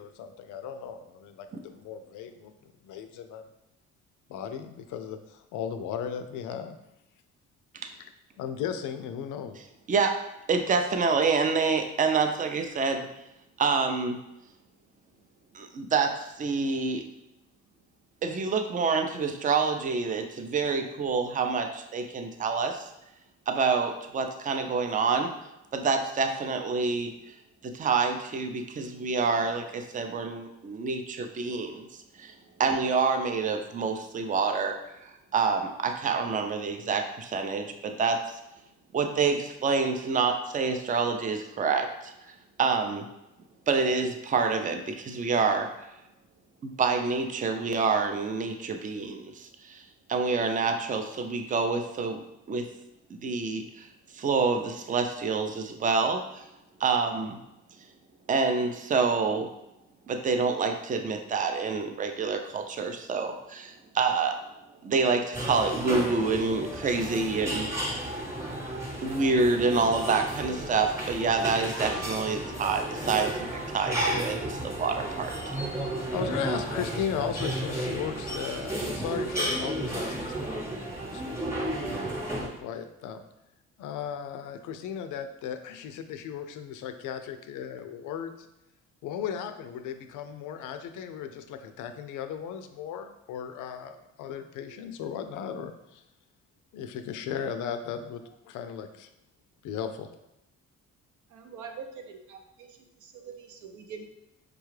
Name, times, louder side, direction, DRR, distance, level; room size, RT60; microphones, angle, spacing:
voice 1, 0.0-2.5 2.8-3.4 4.3-6.8 8.4-9.6 75.7-81.4 82.3-83.2 83.8-88.5 89.0-96.0 96.7-99.1 99.6-100.1, left 8 dB, 85° left, 8 dB, 0.4 m, -36 dB
voice 2, 9.9-10.2 10.5-13.1 13.6-14.2 15.5-17.0 18.2-22.8 23.5-25.3 25.7-27.1 27.6-31.9 32.2-32.3 32.6-34.8 35.0-38.2 38.9-42.1 42.6-43.0 43.7-45.7 46.6-49.8 50.1-52.2 52.5-52.7 53.2-53.9 54.1-56.2 56.8-57.4 58.3-59.5 60.1-64.4 64.8-68.0 69.0-73.3 73.7-75.5, right 4 dB, 25° right, 6 dB, 0.4 m, -27 dB
sound 1, 65.3-82.5, right 1 dB, 10° right, 0.9 m, -33 dB
voice 3, 101.3-104.1, right 6 dB, 75° right, 5 dB, 0.7 m, -44 dB
4.9 x 2.3 x 3.1 m, 0.90 s
cardioid pair, 90°, 30 cm